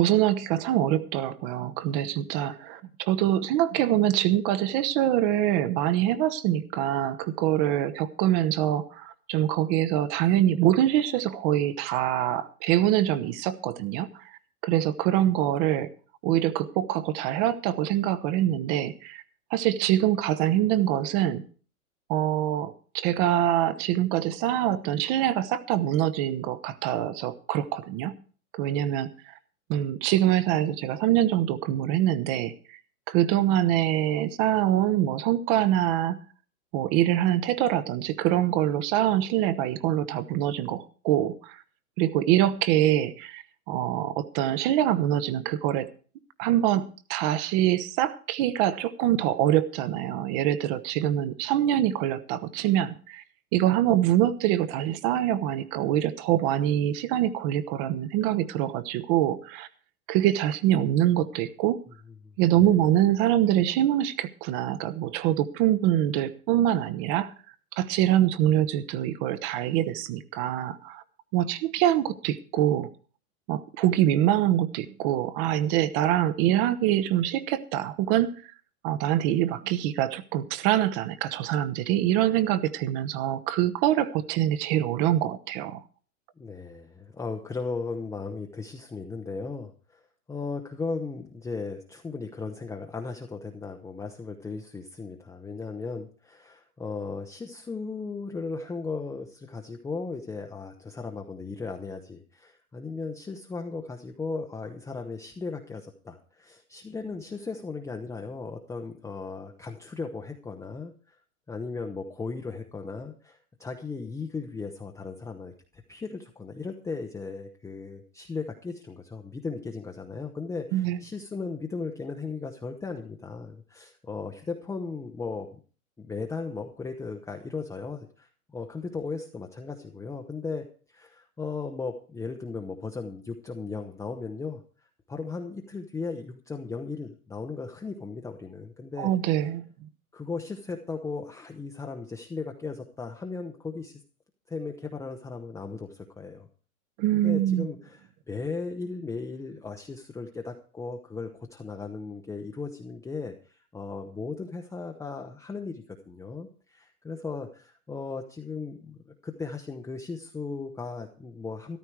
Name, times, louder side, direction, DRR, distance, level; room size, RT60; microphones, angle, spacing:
voice 1, 0.0-15.9 16.2-19.2 19.5-21.4 22.1-28.2 28.5-29.3 29.7-32.8 33.1-36.2 36.7-41.6 42.0-45.9 46.4-53.2 53.5-59.7 60.1-61.8 62.4-67.3 67.8-71.0 71.3-72.9 73.5-78.3 78.8-85.8 120.7-121.0 139.0-139.9 147.0-147.7, right 12 dB, 40° right, 14 dB, 1.0 m, -24 dB
voice 2, 62.2-62.8 86.4-90.0 90.3-111.1 111.5-125.6 126.0-134.6 135.1-139.1 140.1-144.0 144.5-146.5 147.1-148.0 148.3-161.8, left 4 dB, 5° left, 3 dB, 0.8 m, -36 dB
13.5 x 12.0 x 4.7 m, 0.40 s
hypercardioid pair, 130°, 44 cm